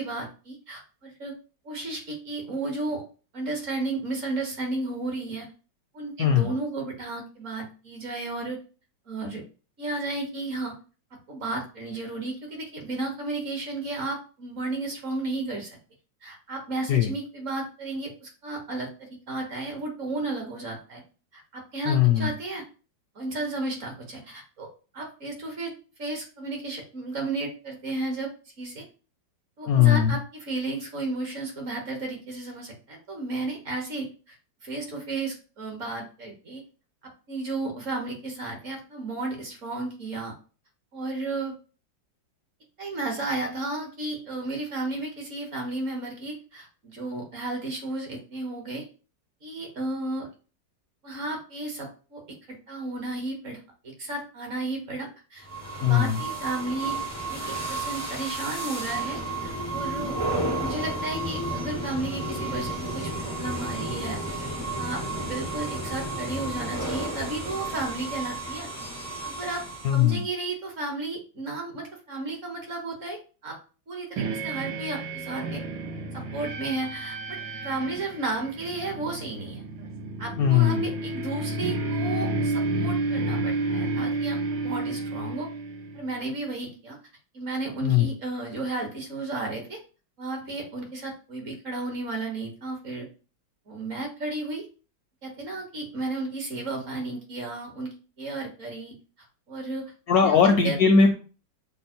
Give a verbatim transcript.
बात की और कोशिश की कि वो जो अंडरस्टैंडिंग मिसअंडरस्टैंडिंग हो रही है, उन पे हुँ, दोनों को बिठा के बात की जाए और और किया जाए कि हाँ, आपको बात करनी ज़रूरी है क्योंकि देखिए बिना कम्युनिकेशन के आप बॉन्डिंग स्ट्रॉन्ग नहीं कर सकते। आप मैसेज जी। में पे बात करेंगे उसका अलग तरीका आता है, वो टोन अलग हो जाता है। आप कहना कुछ हुँ, चाहते हैं और इंसान समझता कुछ है। तो आप फेस टू फे फेस कम्युनिकेशन कम्युनिकेट करते हैं जब किसी से, तो इंसान हुँ, आपकी फीलिंग्स को, इमोशंस को बेहतर तरीके से समझ सकता है। तो मैंने ऐसे फेस टू फेस बात करके अपनी जो फैमिली के साथ है अपना बॉन्ड स्ट्रॉन्ग किया। और एक टाइम ऐसा आया था कि अ, मेरी फैमिली में किसी फैमिली मेम्बर की जो हेल्थ इश्यूज इतने हो गए कि अ, वहाँ पे सबको इकट्ठा होना ही पड़ा, एक साथ आना ही पड़ा। हुँ, बाकी फैमिली में एक पर्सन परेशान हो रहा है और मुझे लगता है कि अगर फैमिली के किसी पर्सन को कुछ प्रॉब्लम आ रही है, हाँ, बिल्कुल एक साथ खड़े हो जाना चाहिए, तभी तो वो फैमिली कहलाती है। अगर आप हुँ, समझेंगे नहीं तो फैमिली नाम मतलब फैमिली का मतलब होता है कि आप पूरी तरीके से हर कोई आपके साथ है, सपोर्ट में है। बट फैमिली सिर्फ नाम के लिए है, वो सही नहीं है। आपको वहाँ पे हुँ, एक दूसरे को सपोर्ट करना पड़ता है ताकि आपका बॉन्ड स्ट्रांग हो। और मैंने भी वही किया कि मैंने हुँ, उनकी अ, जो हेल्थ इश्यूज आ रहे थे वहाँ पे उनके साथ कोई भी खड़ा होने वाला नहीं था। फिर वो मैं खड़ी हुई, कहते ना कि मैंने उनकी सेवा पानी किया, उनकी केयर करी और थोड़ा मैं और उनकी केयर डिटेल में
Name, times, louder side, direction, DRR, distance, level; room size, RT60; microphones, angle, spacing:
voice 1, 0.0-1.3 1.6-3.0 3.3-5.5 5.9-8.6 9.1-9.4 9.8-10.8 11.3-15.8 16.2-21.0 21.3-22.6 23.1-24.7 24.9-25.7 26.0-28.8 29.6-34.4 34.6-36.6 37.0-40.3 40.9-41.6 42.8-48.8 49.4-50.3 51.0-55.5 55.8-57.0 57.3-60.2 60.6-64.2 64.8-68.7 69.2-69.6 69.9-73.6 73.9-75.6 76.1-79.6 80.2-85.5 85.9-87.0 87.3-89.8 90.2-93.1 93.7-94.7 95.2-98.9 99.5-99.9 100.2-100.8, right 2 dB, 50° right, 2 dB, 1.2 m, -33 dB
voice 2, 21.9-22.3 29.7-30.1 55.8-56.2 69.8-70.2 80.4-80.8 87.8-88.1 100.1-101.1, left 7 dB, 70° left, 5 dB, 0.9 m, -19 dB
sound 1, 55.4-70.2, right 2 dB, 15° right, 0.6 m, -32 dB
sound 2, 74.2-86.2, right 2 dB, 80° right, 1.5 m, -31 dB
5.9 x 2.0 x 4.2 m, 0.36 s
omnidirectional pair, 2.0 m